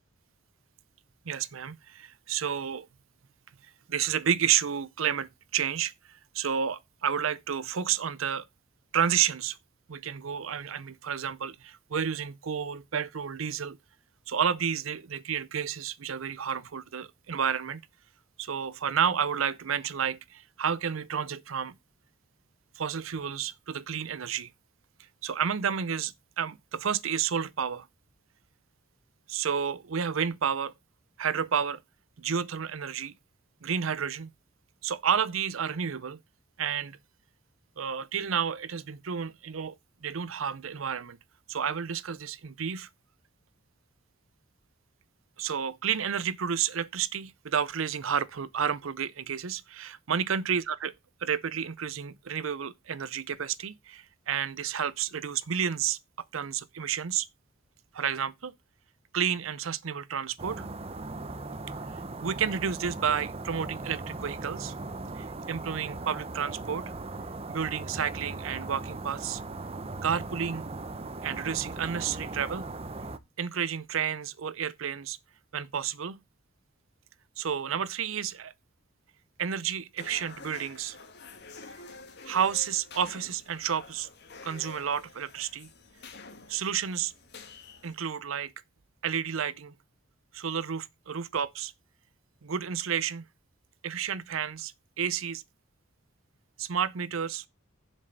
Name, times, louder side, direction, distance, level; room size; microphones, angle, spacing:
voice 1, 1.3-2.9 3.9-8.4 8.9-9.6 9.9-13.8 14.3-17.8 18.4-21.7 22.7-24.5 25.2-27.9 29.3-30.7 31.2-31.8 32.2-33.1 33.6-34.3 34.8-36.2 36.6-37.0 37.8-39.8 40.0-41.2 41.5-42.9 45.4-50.9 51.2-56.0 56.3-57.3 57.9-58.5 59.1-60.7 62.2-64.7 65.2-66.9 67.5-69.4 70.0-70.7 71.2-72.7 73.4-75.2 75.5-76.2 77.4-78.5 79.4-81.0 82.2-84.1 84.4-85.7 86.5-87.1 87.8-88.5 89.0-89.7 90.3-91.7 92.4-93.2 93.8-95.4 96.6-97.5, right 7 dB, 75° right, 0.6 m, -31 dB
sound 1, 60.4-73.2, right 2 dB, 30° right, 0.9 m, -39 dB
sound 2, 80.0-88.0, left 3 dB, 55° left, 1.7 m, -48 dB
7.6 x 6.3 x 6.4 m
head